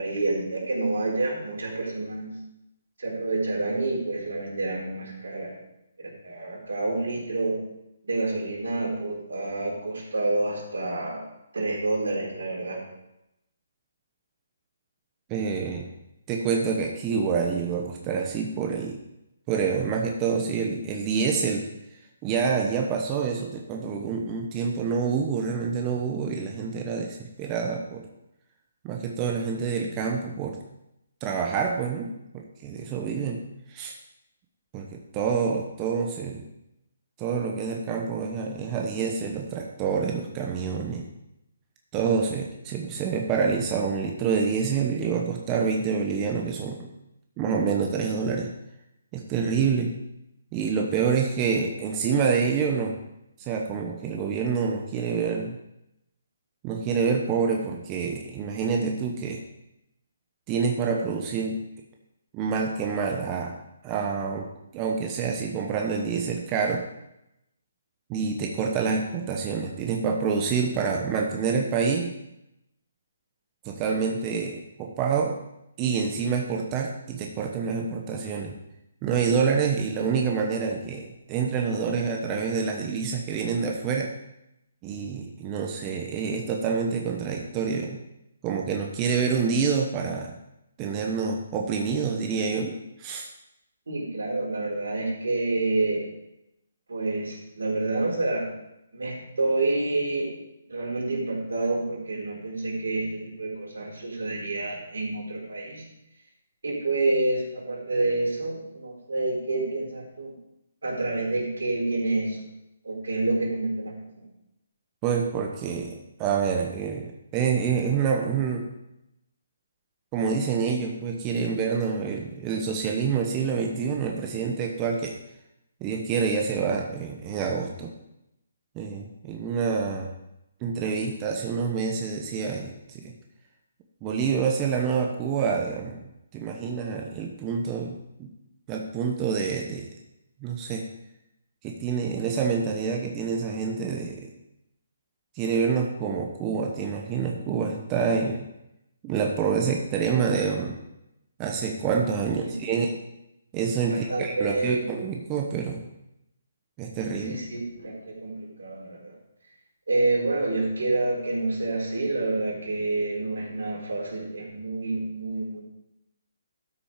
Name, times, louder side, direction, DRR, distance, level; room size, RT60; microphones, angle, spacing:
voice 1, 0.0-2.3 3.0-5.5 6.2-7.6 8.0-11.2 11.5-12.8 93.9-96.0 96.9-98.5 98.9-100.4 100.7-105.8 106.6-110.3 110.8-112.4 112.8-114.2 152.4-152.8 153.9-154.8 157.2-159.1 159.9-165.6, right 2 dB, 80° right, -2 dB, 4.3 m, -28 dB
voice 2, 15.3-15.8 16.3-19.0 19.5-21.6 22.2-28.0 28.8-30.6 31.2-33.4 33.7-34.0 34.7-34.9 35.1-36.4 37.2-41.0 41.9-46.9 47.4-48.5 49.1-49.9 50.5-53.0 53.4-55.6 56.6-59.4 60.5-61.6 62.3-63.6 63.8-64.5 64.7-66.8 68.1-72.1 73.6-75.4 75.8-78.5 79.0-84.1 84.8-88.0 88.4-90.4 90.8-92.7 93.0-93.3 115.0-118.7 120.1-125.2 125.8-127.9 128.7-130.1 130.6-133.1 134.0-136.0 136.3-138.3 138.7-139.9 140.4-140.9 141.6-144.3 145.3-148.5 149.0-150.8 151.4-152.9 153.5-155.8 156.8-157.4, right 6 dB, 25° right, 1 dB, 1.0 m, -27 dB
12.5 x 6.3 x 5.0 m, 0.86 s
hypercardioid pair, 150°, 0 cm